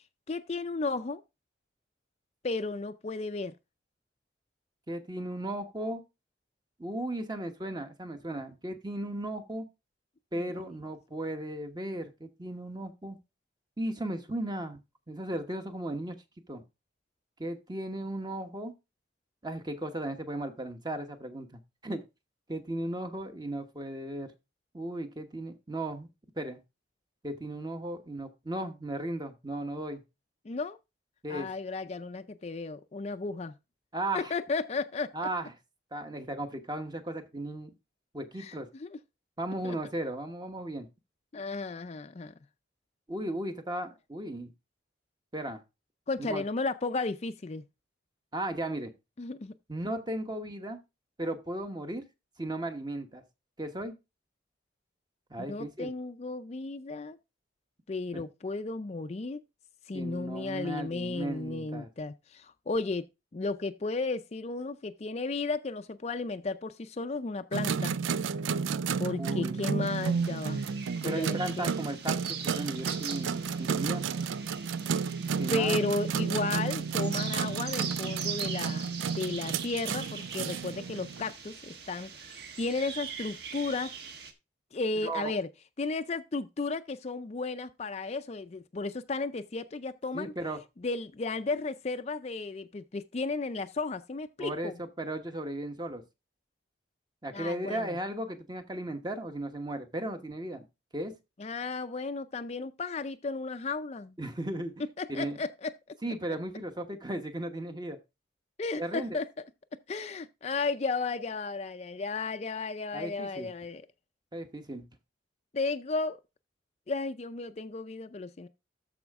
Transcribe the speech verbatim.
¿Qué tiene un ojo, pero no puede ver? ¿Qué tiene un ojo? Uy, esa me suena, esa me suena. ¿Qué tiene un ojo, pero no puede ver? ¿Qué tiene un ojo? Y eso me suena. Esos certeros son como de niños chiquitos. ¿Qué tiene un ojo? Ay, qué cosa también se puede mal pensar esa pregunta. ¿Qué tiene un ojo y no puede ver? Uy, ¿qué tiene? No, espere. ¿Qué tiene un ojo y no? No, me rindo. No, no doy. ¿No? ¿Qué es? Ay, Brian, una que te veo, una aguja. Ah, ah, está, está complicado. Hay muchas cosas que tienen huequitos. Vamos uno a cero. Vamos, vamos bien. Ajá, ajá. Uy, uy, esta está. Uy, espera. Cónchale, no No. me las ponga difíciles. Ah, ya, mire. No tengo vida, pero puedo morir si no me alimentas. ¿Qué soy? Está No difícil. tengo vida, Pues, pero puedo morir si si no no me me alimentas. alimenta. Oye, lo que puede decir uno que tiene vida, que no se puede alimentar por sí solo, es una planta. Porque, ¿qué más? Ya va. Pero hay Pero plantas que, como el cactus que pueden vivir sin, sin comida, sin nada. pero igual toman agua del fondo de la, de la tierra, porque recuerde que los cactus están, tienen esa estructura. Eh, a Pero, ver, tienen esa estructura que son buenas para eso, es- es- por eso están en desierto y ya sí, toman pero del, grandes reservas de, de, pues, pues, tienen en las hojas, ¿sí me por explico? eso, pero ellos sobreviven solos. Aquí la Ah, idea es bueno. algo que tú tengas que alimentar o si no se muere, pero no tiene vida. ¿Qué es? Ah, bueno, también un pajarito en una jaula. Tiene... Sí, pero es muy filosófico decir que no tiene vida. ¿Te rindes? Ay, ya va, ya va, Brian, ya va, ya va, ya Está va, ya va, ya difícil, va. está difícil. Tengo, ay, Dios mío, tengo vida, pero si no.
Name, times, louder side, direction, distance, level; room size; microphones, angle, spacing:
voice 1, 0.3-1.2 2.4-3.5 10.4-10.5 30.5-30.8 31.3-33.5 34.1-35.3 38.4-39.0 39.6-39.8 41.3-42.3 46.1-47.6 49.2-49.5 55.4-57.2 57.9-59.4 59.9-63.1 63.3-68.0 69.0-70.6 71.0-71.7 75.5-78.9 79.1-82.1 82.6-83.9 84.7-85.5 85.8-90.3 90.8-94.8 97.3-98.0 101.4-104.2 105.0-105.7 108.6-109.3 109.9-113.8 115.5-116.2 116.9-118.5, left 3 dB, 35° left, 0.4 m, -34 dB
voice 2, 4.9-6.0 6.8-9.7 10.3-13.2 13.8-14.8 15.1-16.1 16.5-16.6 17.4-18.7 19.4-22.0 22.5-24.3 24.7-26.1 26.4-26.6 27.2-30.0 31.2-31.5 33.9-34.4 35.1-35.5 35.9-37.7 38.1-38.7 39.4-40.9 43.1-44.5 45.3-45.6 46.2-46.4 48.3-48.9 49.7-50.8 51.2-52.0 52.4-53.2 53.6-53.9 55.3-55.9 58.1-58.2 59.9-61.9 69.2-69.5 71.0-74.0 75.4-75.8 85.0-85.3 90.1-90.6 94.4-96.0 97.2-100.6 100.9-101.1 104.2-104.7 105.1-105.4 106.0-108.0 108.8-109.2 112.9-113.5 114.3-114.9, right 1 dB, 20° right, 1.1 m, -36 dB
sound 1, 67.5-81.3, right 6 dB, 90° right, 0.4 m, -32 dB
sound 2, 69.8-84.3, right 6 dB, 55° right, 1.4 m, -42 dB
13.0 x 5.0 x 3.5 m
head